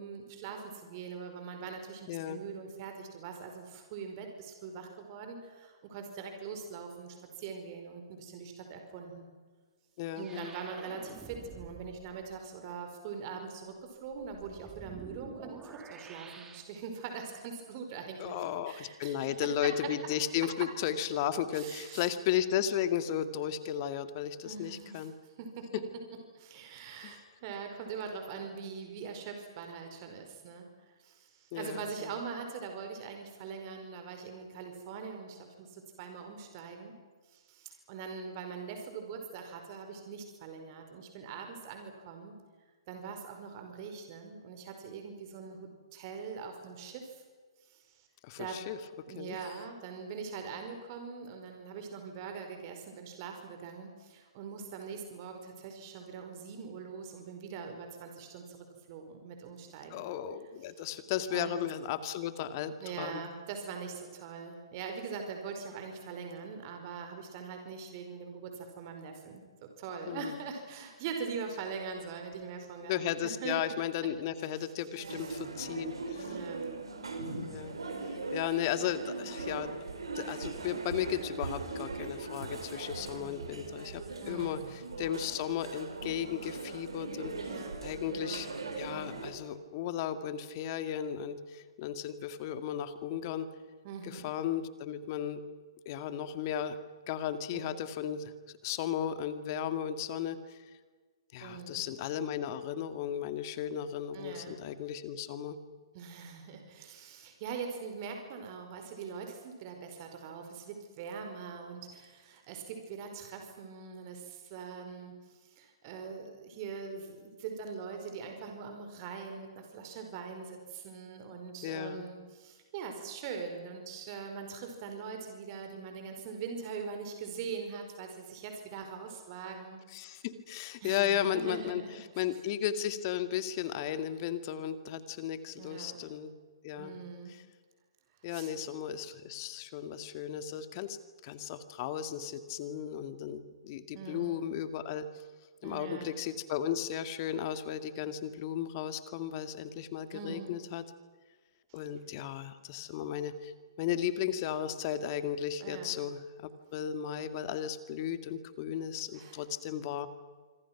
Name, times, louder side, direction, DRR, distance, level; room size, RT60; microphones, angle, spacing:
voice 1, 0.0-9.3 10.2-19.7 21.5-22.1 24.4-25.8 26.3-30.7 31.0-36.9 37.3-42.3 42.9-47.2 47.6-48.1 48.4-48.6 49.1-60.0 61.3-61.6 62.8-73.6 74.6-74.7 75.0-75.4 76.1-76.6 84.2-84.6 87.4-87.7 93.8-94.2 97.5-97.7 101.4-101.8 104.1-104.6 105.9-130.3 130.8-132.2 135.6-136.0 136.8-137.3 138.2-138.5 143.9-144.4 145.6-146.2 150.1-150.5 151.7-151.8 155.6-156.0 159.1-159.4, right 5 dB, 45° right, 4 dB, 5.1 m, -42 dB
voice 2, 2.1-2.4 10.0-10.5 18.2-25.1 25.7-25.8 27.0-27.2 31.5-32.1 48.2-49.4 59.9-63.2 70.1-70.3 72.8-76.4 77.4-77.8 78.3-79.7 80.1-87.5 87.8-88.5 88.7-93.5 94.0-95.4 95.9-96.8 97.1-98.3 98.6-100.6 101.3-105.6 121.6-122.1 129.9-131.8 132.2-136.3 136.6-137.0 137.3-137.4 138.2-141.0 141.2-145.2 145.6-150.8 151.7-153.5 153.8-160.1, left 10 dB, 45° left, 10 dB, 2.2 m, -35 dB
sound 1, 10.2-12.4 14.0-16.6, right 5 dB, 15° right, 3.0 m, -50 dB
sound 2, 75.0-89.3, right 3 dB, 80° right, 5.0 m, -40 dB
26.5 x 26.0 x 6.1 m, 1.5 s
hypercardioid pair, 125°, 3 cm